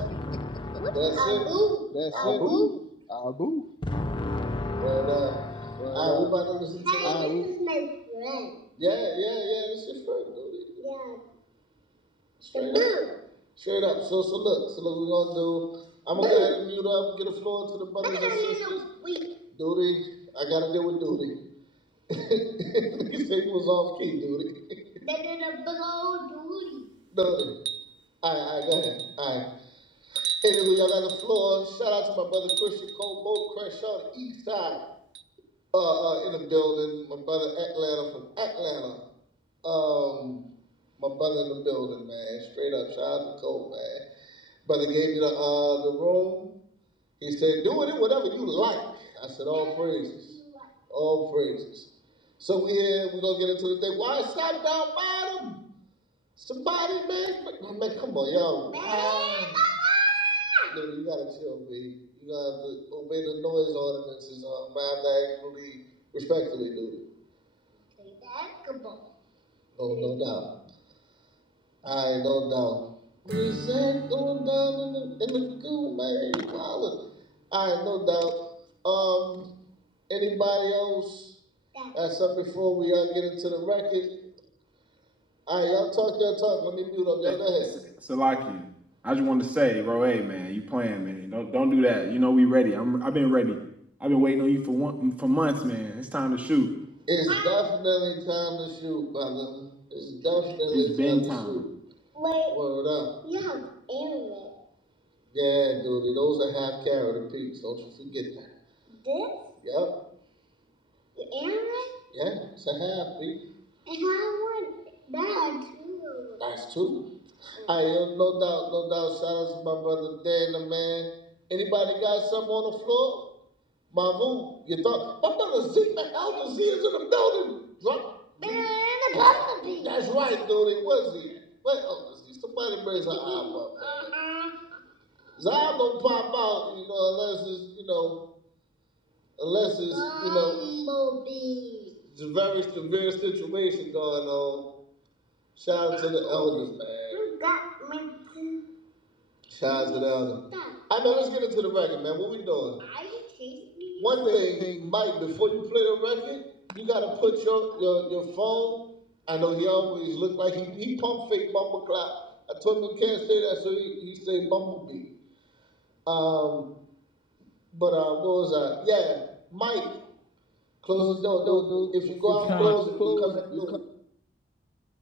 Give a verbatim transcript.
That's it. That's it. Abu. And uh, alright, we about to listen to Abu. This is my friend. Yeah, yeah, yeah. This is your friend, dude. Yeah. Straight up. Straight up. So, so look. So look, we're gonna do. I'm gonna go ahead and mute up. Get the floor to the brothers and sisters. Duty, I gotta deal with duty. He said he was off key, duty. That is a big old duty. Duty. Alright, alright, go ahead. Alright. Anyway, y'all got the floor. Shout out to my brother Christian Cole Boat Crash on the east side. Uh, uh, in the building. My brother Atlanta from Atlanta. Um, my brother in the building, man. Straight up. Shout out to Cole, man. Brother gave me the uh the room. He said, do it whatever you like. I said, all praises. All praises. So we here, we're gonna get into the thing. Why stop down bottom? Somebody, man. Man, come on, y'all. No, you gotta chill, B. You gotta have to obey the noise ordinances, uh, man. I have to actually respectfully do it. Okay, that's good. No, no doubt. Alright, no doubt. What is that going down in the, in the goo, man? Alright, no doubt. Um, anybody else? That's up before we uh, get into the record. Alright, y'all talk your talk. Let me mute up. Y'all go ahead. Salaki, I just want to say, bro, hey, man, you playing, man. Don't don't do that. You know we ready. I'm. I've been ready. I've been waiting on you for one for months, man. It's time to shoot. It's definitely time to shoot, brother. It's definitely it's been time, time to shoot. Wait, word up. You have internet. Yeah, dude, those are half carrot apiece. Don't you forget that. This? Yep. The internet? Yeah, it's a half piece. And I want that too. That's two. Alright, no doubt, no doubt. Shout out to my brother Dan, the man. Anybody got something on the floor? Mavu, you thought my brother Zeke, my elder Z is in the building. Drop. That's right, dude. Where's he? Where else? Somebody brings her arm up. Zion don't pop out, you know, unless it's, you know, unless it's, you know, it's a very severe situation going on. Shout out to the elders, man. You got me. Shout out to the elders. I mean, let's get into the record, man. What we doing? One thing, Mike, before you play the record, you gotta put your your, your phone. I know he always looked like he he pumped fake bumper clap. I told him he can't say that, so he he say bumblebee. Um, but uh, what was that? Yeah, Mike, close the door, dude. If you go out, close it, close it.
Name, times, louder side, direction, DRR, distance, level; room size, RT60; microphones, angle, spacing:
voice 1, 0.0-1.6 1.9-2.8 3.1-6.3 7.0-7.5 154.2-154.9 171.0-171.9 172.3-173.8, left 2 dB, 25° left, 10 dB, 1.0 m, -30 dB
voice 2, 0.9-1.8 2.1-2.6 4.8-5.3 5.9-11.2 12.4-13.2 13.6-15.6 16.1-19.2 19.6-20.1 20.3-21.3 22.1-24.5 25.0-26.8 27.1-27.5 28.2-29.4 30.1-34.8 35.7-39.0 39.6-40.4 41.0-46.5 47.2-51.8 52.4-55.5 56.4-65.8 66.1-67.0 68.0-69.0 69.8-70.4 71.8-72.8 73.3-76.9 77.5-78.4 78.8-79.5 80.1-81.3 81.7-84.1 85.5-87.7 97.1-101.6 102.1-103.6 103.9-104.5 105.3-108.5 109.0-109.4 109.6-109.9 111.2-113.3 113.9-114.7 115.1-117.0 117.4-121.1 121.5-123.2 123.9-127.5 127.8-128.0 128.4-131.4 131.6-134.8 135.3-138.2 139.4-144.6 145.6-148.6 149.5-156.4 156.7-158.8 159.3-162.1 162.5-165.0 166.1-166.6 167.7-169.2 169.5-170.0 170.8-171.7 171.9-173.7, right 1 dB, 30° right, 8 dB, 6.9 m, -27 dB
sound 1, 27.4-28.0 28.6-29.2 30.2-31.5 32.3-33.5 35.2-35.3, right 9 dB, 85° right, 1.8 m, -32 dB
Acoustic guitar / Strum, 73.3-77.2, right 1 dB, 65° right, 2.4 m, -41 dB
voice 3, 88.0-88.7 89.0-93.6 94.0-96.7 100.7-101.6, equal, 10° right, 1 dB, 2.5 m, -25 dB
28.5 x 26.5 x 5.6 m, 0.69 s
head